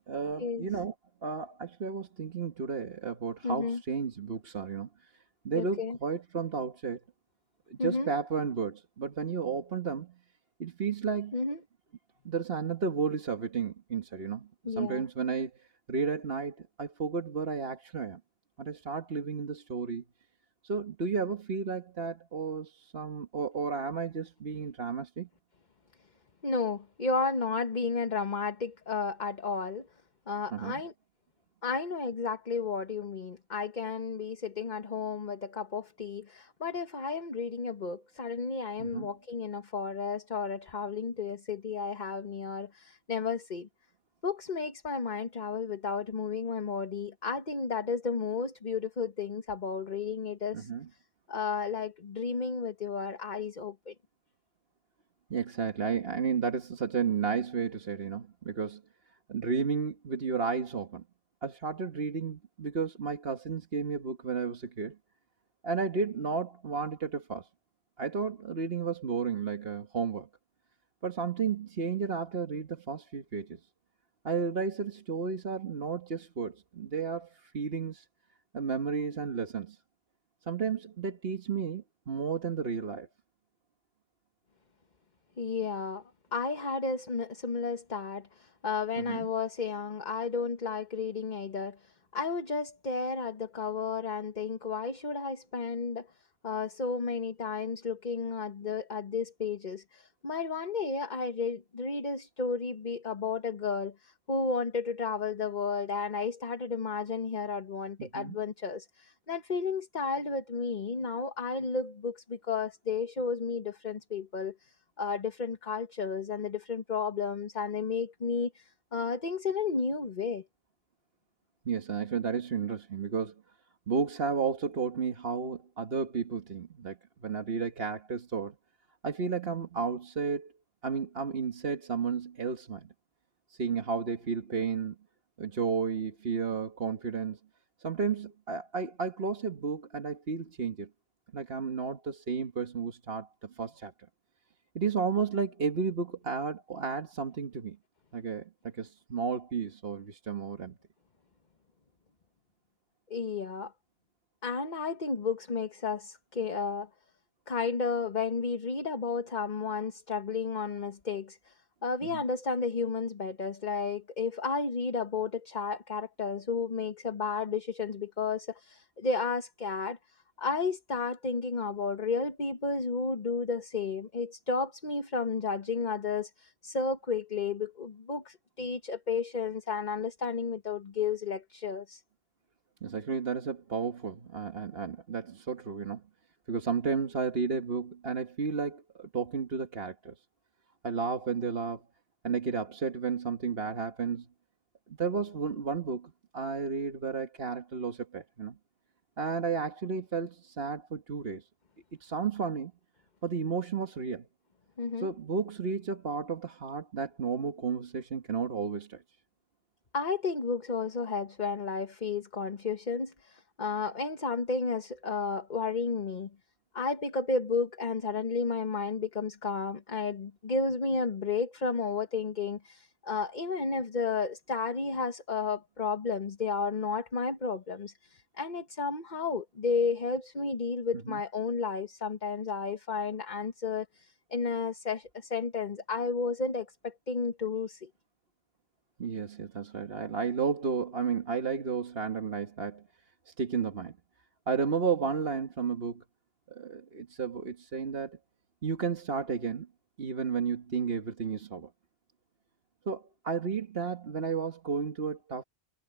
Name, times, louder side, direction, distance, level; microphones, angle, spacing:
voice 1, 0.1-0.9 1.2-5.1 5.4-7.0 7.7-10.1 10.6-11.4 12.2-15.5 15.9-18.2 18.6-20.0 20.6-25.3 30.5-30.8 38.8-39.1 50.5-50.9 55.3-58.8 59.3-61.0 61.4-65.0 65.6-67.5 68.0-70.3 71.0-73.6 74.2-78.0 78.5-79.8 80.5-83.1 89.0-89.3 108.0-108.4 121.6-123.3 123.9-128.5 129.0-130.5 130.8-132.9 133.5-134.9 135.4-137.4 137.8-140.9 141.3-143.9 144.7-147.8 148.1-150.8 162.1-162.2 182.8-186.0 186.5-190.1 190.8-191.8 192.2-194.3 195.0-198.6 199.2-201.4 202.0-202.7 203.2-204.3 205.0-209.0 231.1-231.2 239.0-242.8 243.2-243.9 244.5-246.0 246.5-248.2 248.6-249.7 250.0-251.7 252.9-255.4, right 5 dB, 55° right, 1.6 m, -32 dB
voice 2, 3.4-3.8 5.5-6.0 7.8-8.1 11.3-11.6 14.6-15.0 26.4-29.9 30.3-30.9 31.6-43.7 44.2-50.7 51.3-53.9 85.4-86.0 86.3-96.1 96.4-114.7 115.0-120.4 153.1-153.7 154.4-156.9 157.5-161.5 161.8-170.0 170.4-182.0 204.8-205.1 209.9-216.3 216.7-237.9, left 4 dB, 40° left, 1.4 m, -32 dB
omnidirectional pair, 1.2 m